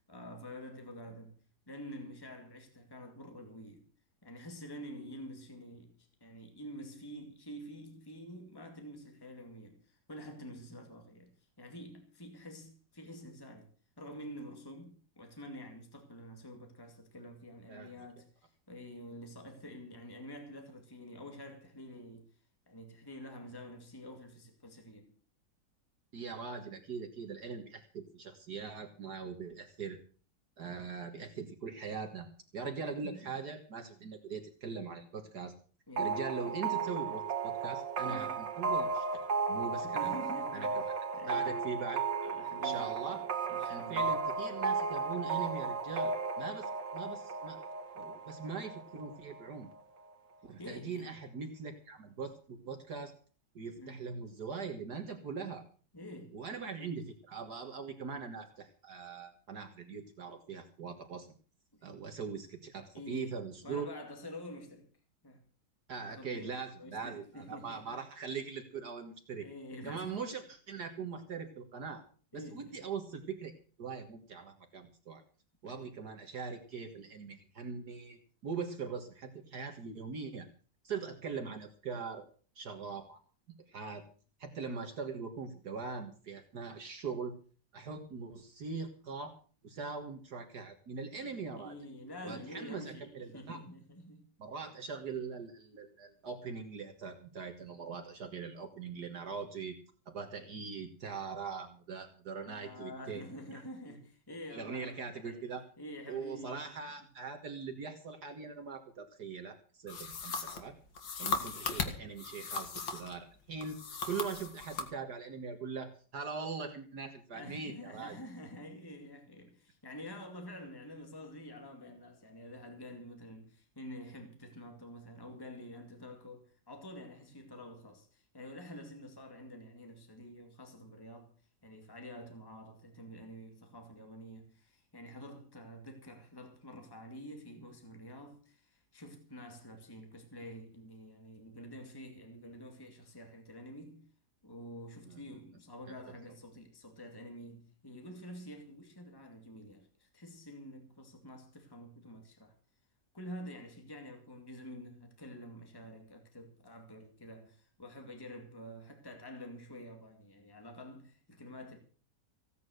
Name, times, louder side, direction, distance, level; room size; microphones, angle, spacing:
voice 1, 0.1-1.4 1.7-3.8 4.2-11.3 11.6-13.7 14.0-22.3 22.7-25.1 32.6-33.3 35.9-36.1 38.0-38.4 39.8-41.6 42.2-44.2 50.6-51.1 53.8-54.1 55.9-56.4 56.8-57.0 61.7-61.8 62.9-63.4 63.6-64.9 65.2-65.4 66.0-68.0 69.4-70.2 72.3-72.8 75.6-75.9 91.1-94.3 102.4-105.4 105.8-106.7 111.3-111.5 117.3-131.3 131.6-144.0 144.4-152.6 153.1-161.8, equal, 10° left, 2.3 m, -48 dB
voice 2, 17.7-18.1 26.1-30.0 30.6-32.3 32.5-35.5 36.0-40.1 40.5-40.9 41.3-42.0 42.6-43.2 43.6-47.6 48.0-49.7 50.4-53.1 53.6-55.6 56.3-61.3 61.8-63.8 65.9-69.5 69.8-72.0 72.3-73.5 73.8-75.2 75.6-80.5 80.8-82.3 82.6-83.2 83.7-84.0 84.4-87.3 87.7-89.3 89.6-91.7 92.2-93.6 94.4-99.8 100.1-103.2 104.5-105.6 106.1-110.7 111.2-113.8 114.1-118.2 145.0-145.3, right 5 dB, 60° right, 2.1 m, -41 dB
sound 1, 36.0-49.5, right 4 dB, 75° right, 2.4 m, -35 dB
sound 2, 109.9-113.2 113.6-114.9, left 4 dB, 85° left, 2.5 m, -38 dB
16.5 x 9.6 x 6.5 m
omnidirectional pair, 1.9 m